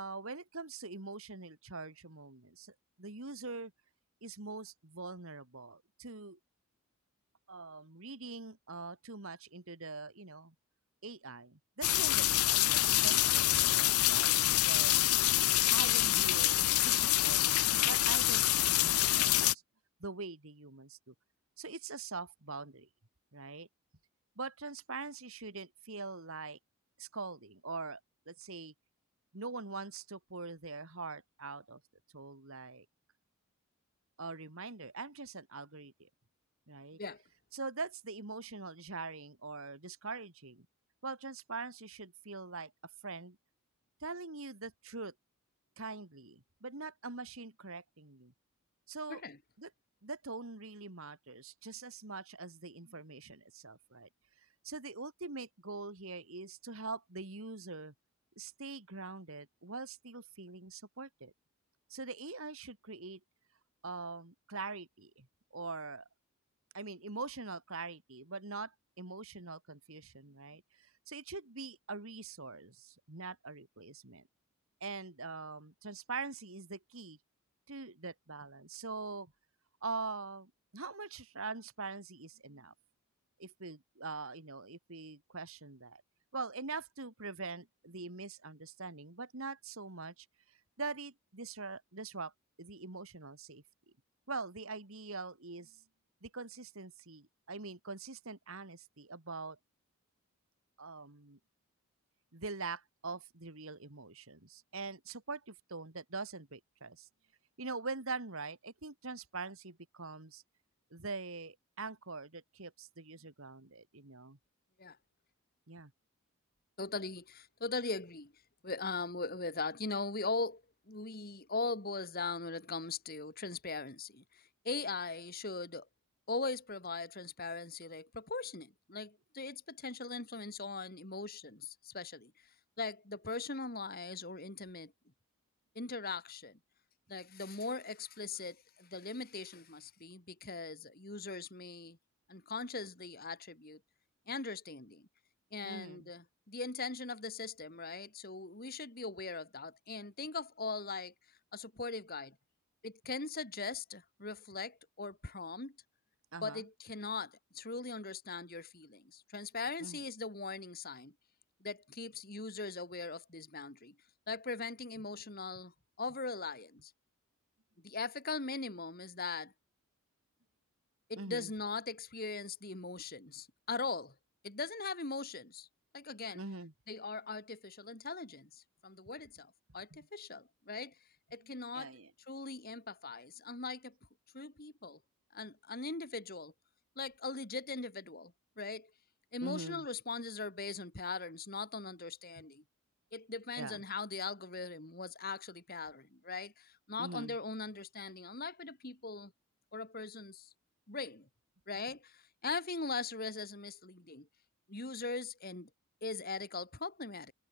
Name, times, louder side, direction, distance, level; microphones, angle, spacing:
voice 1, 0.0-3.7 4.2-6.4 7.5-10.5 11.0-15.0 15.7-19.6 20.0-21.1 21.6-22.9 23.3-23.7 24.4-26.6 27.0-28.0 28.3-28.7 29.3-31.8 32.1-32.9 34.2-36.1 36.7-37.0 37.5-40.7 41.0-42.7 43.0-43.4 44.0-45.1 45.8-48.3 48.9-49.2 49.6-49.7 50.0-54.1 54.6-57.9 58.4-61.3 61.9-63.2 63.8-66.1 66.7-68.7 69.0-74.2 74.8-77.2 77.7-79.3 79.8-82.7 83.4-86.0 86.3-90.3 90.8-92.3 92.6-93.6 94.3-95.8 96.2-99.6 100.8-101.4 102.3-107.1 107.6-110.4 110.9-114.4 115.7-115.9 145.6-146.1 156.3-156.7 159.8-160.0 171.2-171.5 176.3-176.7 181.4-182.1 189.4-189.8 193.6-193.8 197.0-197.4, right 3 dB, 65° right, 2.1 m, -43 dB
sound 1, 11.8-19.5, left 16 dB, 80° left, 0.6 m, -27 dB
voice 2, 116.8-118.3 118.6-120.6 120.9-125.9 126.3-132.3 132.8-134.9 135.7-136.6 137.1-142.0 142.3-143.8 144.3-145.1 145.5-151.1 151.5-152.3 152.8-155.7 156.4-161.1 161.6-163.9 164.3-166.9 167.8-169.5 171.1-174.1 174.4-175.7 175.9-176.4 176.9-180.9 181.3-181.9 182.3-183.9 184.3-185.0 185.3-186.5 187.0-188.9 189.3-192.6 193.1-199.3 199.7-200.5 200.9-201.3 201.7-204.3 204.7-205.7 206.0-207.3, left 4 dB, 40° left, 2.9 m, -40 dB
head